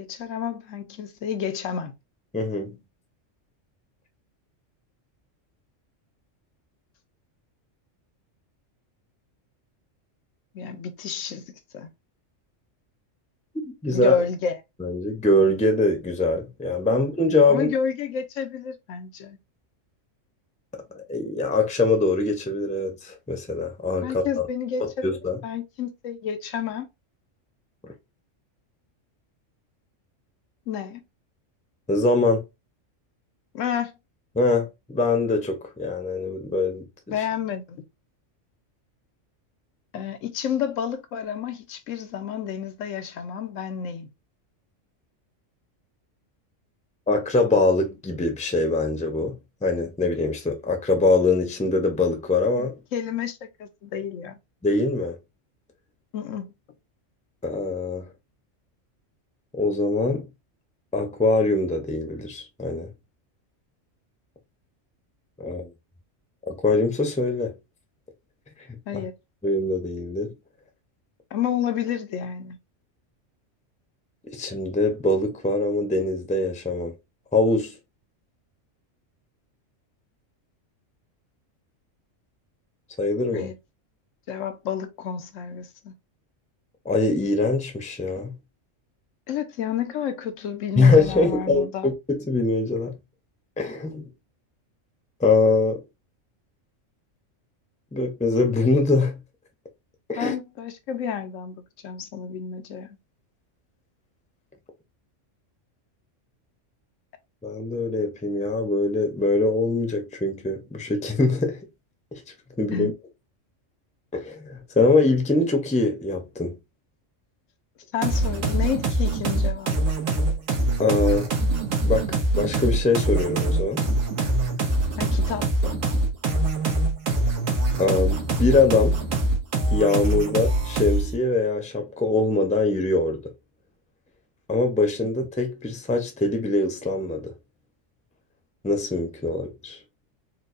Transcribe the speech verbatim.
Geçer ama ben kimseyi geçemem. Hı hı. Yani bitiş çizgisi. Güzel. Gölge. Bence gölge de güzel. Yani ben bunun Ama cevabını gölge geçebilir bence. ya akşama doğru geçebilir, evet. Mesela Herkes arkamdan beni geçebilir. atıyorsa. Ben kimseyi geçemem. Ne? Zaman. Eh, Ha, ben de çok yani hani böyle beğenmedim. Ee, içimde balık var ama hiçbir zaman denizde yaşamam. Ben neyim? akrabalık gibi bir şey bence bu. Hani ne bileyim işte akrabalığın içinde de balık var ama Kelime şakası değil ya. değil mi? Hı hı. Aa, o zaman akvaryum da değildir. Hani aa, akvaryumsa söyle. Hayır. Akvaryum da değildir. Ama olabilirdi yani. İçimde balık var ama denizde yaşamam. Havuz. Sayılır mı? Hayır. Cevap balık konservesi. Ay iğrençmiş ya. Evet ya, ne kadar kötü bilmeceler var Gerçekten burada. çok kötü bilmeceler. Aa, bak mesela bunu da Ben başka bir yerden bakacağım sana bilmeceye. ben de öyle yapayım ya. Böyle böyle olmayacak çünkü bu şekilde. Hiçbirini bilemiyorum. Sen ama ilkini çok iyi yaptın. Sen söyle. Neydi ki ikinci cevap? Aa, bak başka bir şey soruyorum o zaman. Ha, kitap. Aa, bir adam yağmurda şemsiye veya şapka olmadan yürüyordu. Ama başında tek bir saç teli bile ıslanmadı. Nasıl mümkün olabilir?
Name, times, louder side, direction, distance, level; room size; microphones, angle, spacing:
voice 1, 0.0-1.9 10.5-11.4 11.7-11.9 13.9-14.5 16.9-17.0 17.5-19.4 24.0-25.1 25.4-26.9 30.7-31.0 33.5-33.9 37.1-37.8 39.9-44.1 52.6-54.4 56.1-56.5 68.9-69.1 71.3-72.6 83.3-83.5 84.3-85.9 89.3-91.9 100.2-103.0 112.7-112.9 117.9-119.8 125.0-125.8, left 8 dB, 85° left, 1.0 m, -30 dB
voice 2, 2.3-2.8 13.5-14.1 14.8-17.7 20.7-24.4 25.0-25.4 27.8-28.0 31.9-32.4 34.3-37.2 47.1-52.7 54.6-55.2 57.4-58.0 59.5-60.3 60.9-62.9 65.4-65.7 66.5-67.5 68.9-69.0 69.4-70.3 74.3-76.9 77.3-77.8 83.0-83.5 86.8-88.3 90.8-93.0 93.6-94.1 95.2-95.8 97.9-99.2 100.1-100.3 107.4-111.6 112.1-112.2 112.6-112.9 114.1-116.6 120.8-121.3 121.9-123.8 127.8-129.1 129.7-133.3 134.5-137.3 138.6-139.8, left 3 dB, 10° left, 0.5 m, -23 dB
sound 1, 118.0-131.2, right 2 dB, 90° right, 1.3 m, -24 dB
4.4 x 2.1 x 2.5 m
omnidirectional pair, 1.3 m